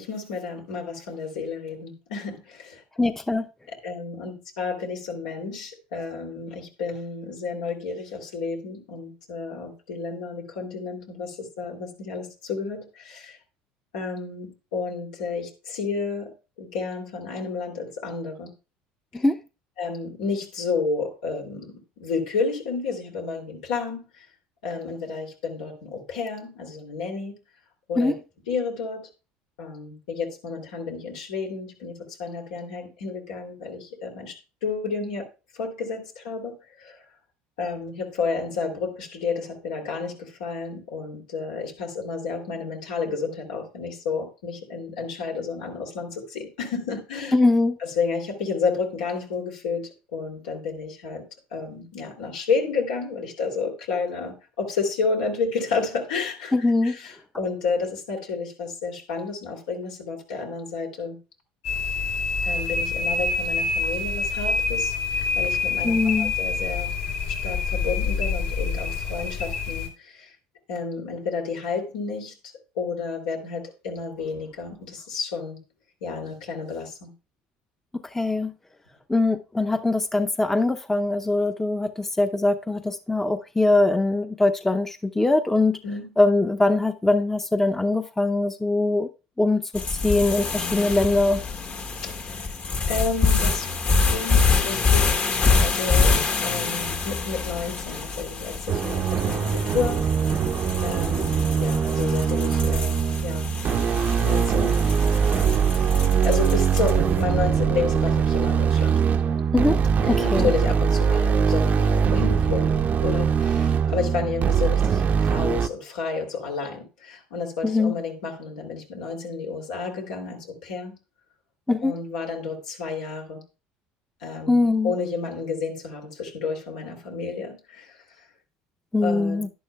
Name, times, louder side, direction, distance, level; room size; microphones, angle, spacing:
voice 1, 0.0-2.8 3.7-13.4 13.9-18.5 19.1-19.2 19.8-24.2 24.6-27.4 27.9-28.1 28.5-29.1 29.6-35.3 35.5-37.0 37.6-47.4 47.8-51.2 51.5-61.2 62.4-66.9 67.3-70.3 70.7-72.3 72.8-75.6 76.0-77.1 85.8-86.1 92.0-92.6 92.9-93.8 94.1-95.2 95.5-100.1 100.8-103.5 104.2-104.8 106.2-109.0 110.0-121.0 121.8-123.4 124.2-128.0 129.0-129.5, left 4 dB, 90° left, 2.9 m, -31 dB
voice 2, 3.0-3.5 19.2-19.3 28.0-28.1 47.3-47.8 56.5-57.0 65.8-66.3 78.1-78.5 79.1-85.8 86.2-89.1 89.4-89.6 90.0-91.4 109.5-109.8 110.1-110.5 117.6-117.9 121.7-121.9 124.5-124.9 128.9-129.5, left 2 dB, 10° left, 0.7 m, -22 dB
sound 1, 61.6-69.9, left 4 dB, 70° left, 3.2 m, -26 dB
sound 2, 89.8-107.1, left 4 dB, 35° left, 1.1 m, -26 dB
sound 3, 98.7-115.7, right 7 dB, 40° right, 0.6 m, -22 dB
11.0 x 10.5 x 2.3 m
supercardioid pair, 90°, 4 cm